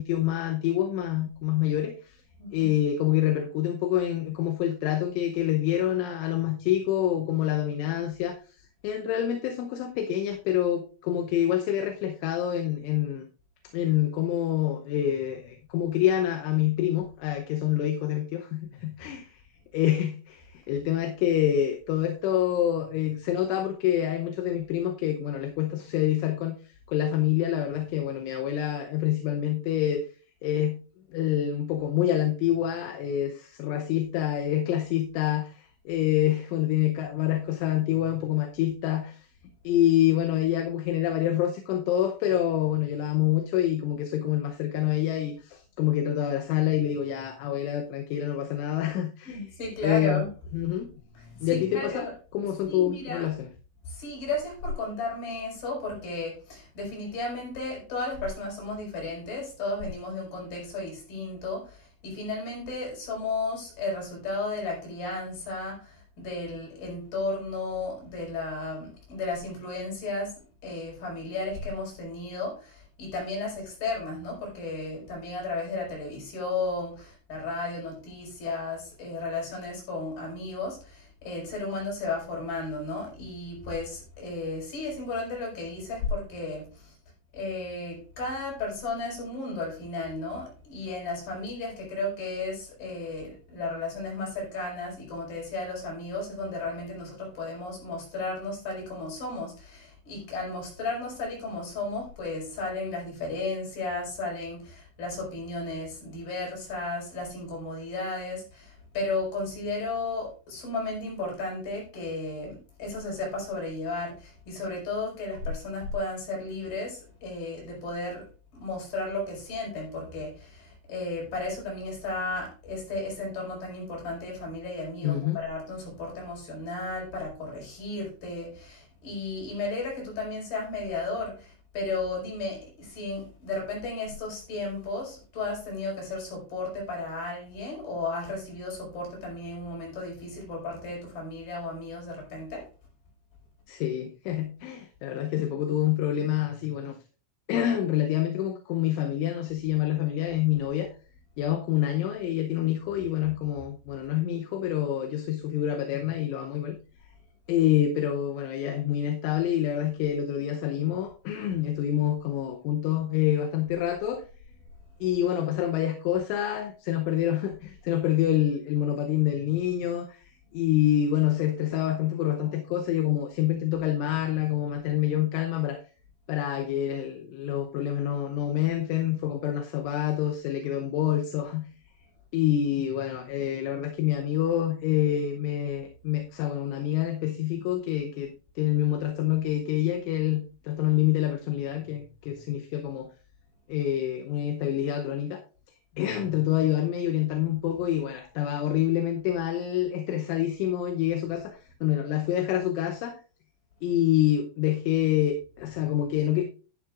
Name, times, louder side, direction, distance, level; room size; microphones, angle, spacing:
voice 1, 0.0-2.2 2.5-8.4 8.8-13.3 13.7-19.4 19.7-26.6 26.9-30.0 30.4-30.8 31.1-39.3 39.6-49.4 49.8-50.2 50.5-50.9 51.4-52.1 52.3-53.5 125.0-125.4 143.7-147.0 147.5-150.9 151.4-156.8 157.5-164.2 165.0-170.2 170.5-175.8 176.3-181.7 182.3-193.1 193.7-195.4 196.0-203.2 203.8-206.4, left 12 dB, 80° left, 3.1 m, -27 dB
voice 2, 2.4-2.7 49.2-50.3 51.1-52.1 52.7-53.3 53.9-86.9 87.3-142.7, left 3 dB, 45° left, 6.4 m, -34 dB
12.0 x 10.5 x 2.5 m
omnidirectional pair, 5.9 m